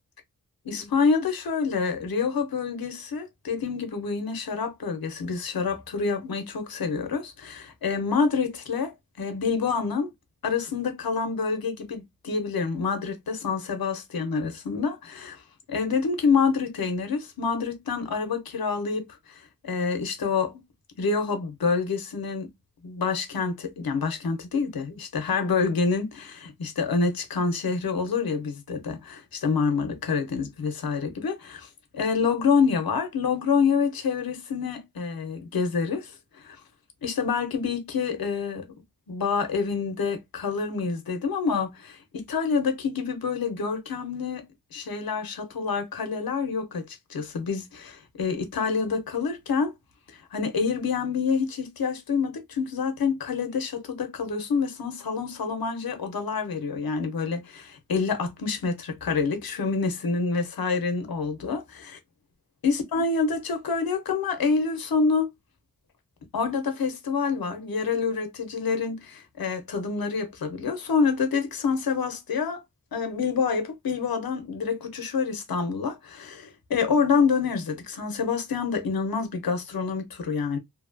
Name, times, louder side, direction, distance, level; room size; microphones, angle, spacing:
voice 1, 0.6-10.1 10.4-15.4 15.7-20.6 21.0-22.5 22.8-36.1 36.4-36.6 37.0-38.7 39.1-44.5 44.7-49.7 50.1-61.8 62.6-65.3 66.3-72.6 72.9-80.6, left 5 dB, 75° left, 0.8 m, -27 dB
2.8 x 2.3 x 2.5 m
wide cardioid pair, 80°, 36 cm